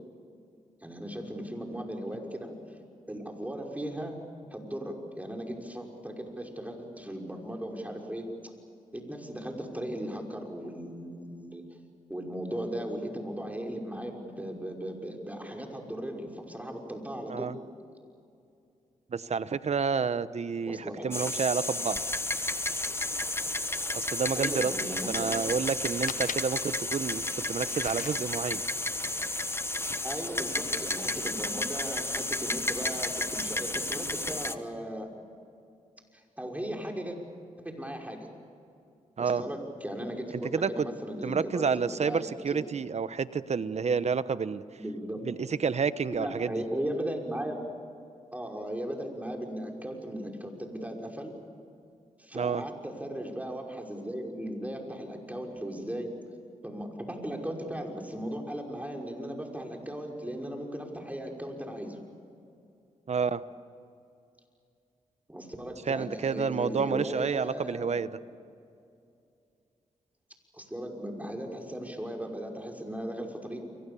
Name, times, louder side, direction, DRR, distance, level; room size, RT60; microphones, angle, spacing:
voice 1, 0.8-2.5 3.1-4.2 4.5-8.5 8.9-11.6 12.1-17.5 20.7-21.2 24.3-25.4 30.0-35.1 36.4-37.2 37.6-38.3 39.2-42.6 44.8-45.5 46.1-47.6 48.3-51.3 52.2-56.1 56.6-62.0 65.3-68.0 70.5-73.6, right 1 dB, 10° right, 1 dB, 5.8 m, -37 dB
voice 2, 19.1-22.0 23.9-24.7 25.1-28.6 39.2-39.4 40.5-40.9 41.2-44.6 45.2-46.5 52.3-52.6 63.1-63.4 65.9-68.1, right 5 dB, 55° right, 14 dB, 1.0 m, -29 dB
sound 1, 21.1-34.5, left 2 dB, 20° left, 1.2 m, -32 dB
paper shuffle, 25.9-26.5 27.6-28.4 29.9-30.0 30.4-30.7, left 7 dB, 70° left, 1.0 m, -40 dB
29.5 x 23.5 x 7.1 m, 2.5 s
cardioid pair, 60°, 14 cm